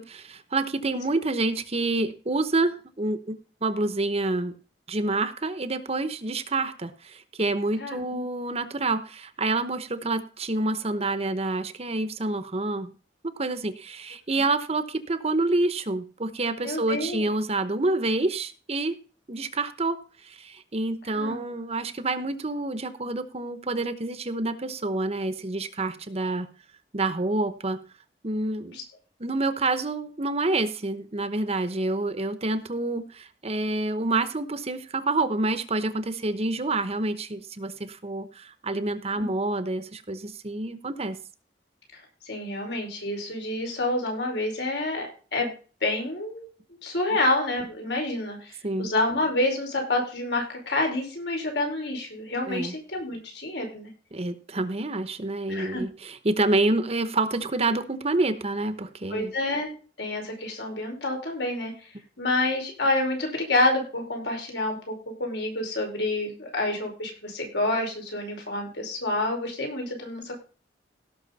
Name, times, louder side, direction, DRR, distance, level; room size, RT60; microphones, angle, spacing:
voice 1, 0.0-4.6 4.9-12.9 13.2-19.0 19.3-20.0 20.2-26.5 26.9-27.8 28.2-28.8 29.2-41.2 48.6-48.9 52.5-52.8 54.1-59.3, right 2 dB, 35° right, 12 dB, 1.0 m, -28 dB
voice 2, 7.8-8.2 16.6-17.3 21.1-21.4 28.7-28.8 39.2-39.3 42.2-45.5 45.8-46.4 46.8-53.9 55.5-55.8 59.1-59.7 60.0-61.7 62.2-64.9 65.2-70.4, left 2 dB, 75° left, 1 dB, 5.3 m, -28 dB
17.5 x 6.4 x 4.1 m, 0.38 s
head